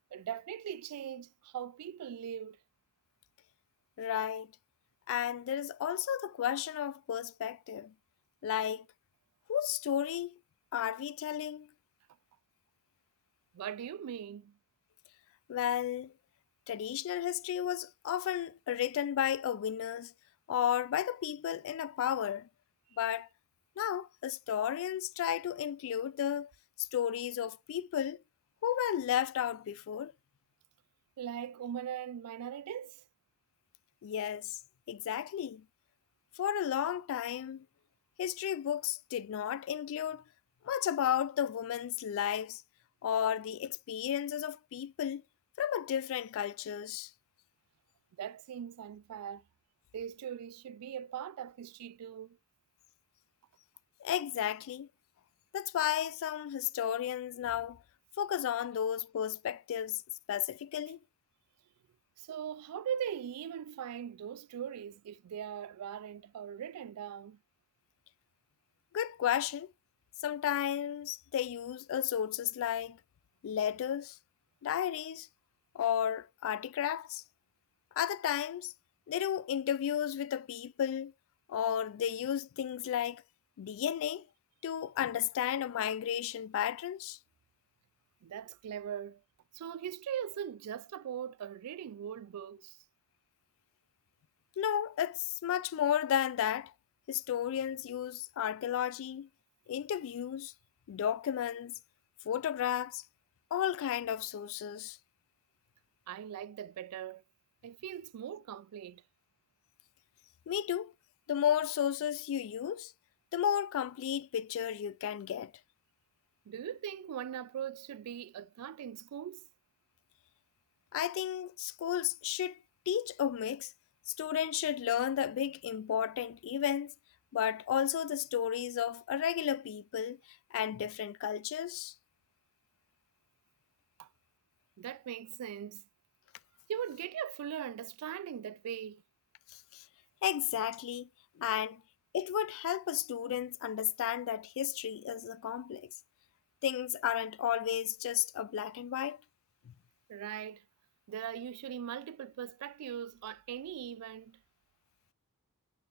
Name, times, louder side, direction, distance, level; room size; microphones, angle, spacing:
voice 1, 0.1-2.6 13.5-14.6 31.2-33.0 48.2-49.4 49.9-52.4 62.2-67.4 88.2-89.2 89.5-92.8 106.1-107.2 107.6-109.0 116.5-119.5 134.0-134.1 134.8-135.8 136.7-139.0 150.1-150.6 151.1-154.4, right 9 dB, 85° right, 0.3 m, -40 dB
voice 2, 4.0-4.5 5.1-7.9 8.4-8.9 9.5-10.4 10.7-11.7 15.5-16.1 16.7-20.1 20.5-22.5 23.0-23.3 23.8-26.5 26.8-28.2 28.6-30.1 34.0-34.6 34.9-35.6 36.4-37.6 38.2-40.2 40.6-42.6 43.0-45.2 45.6-47.1 54.0-54.9 55.5-57.8 58.2-60.0 60.3-61.0 68.9-69.7 70.2-73.0 73.4-74.2 74.6-75.3 75.7-77.2 78.0-78.7 79.1-81.1 81.5-83.2 83.6-84.3 84.6-87.2 94.6-96.7 97.1-99.3 99.7-100.5 100.9-101.7 102.3-103.0 103.5-105.0 110.5-110.9 111.3-112.9 113.3-115.5 120.9-123.7 124.1-126.9 127.3-130.2 130.5-131.9 139.5-139.9 140.2-141.1 141.4-141.8 142.1-145.9 146.6-149.2 149.7-149.8, left 9 dB, 60° left, 0.3 m, -33 dB
9.2 x 4.1 x 2.5 m
head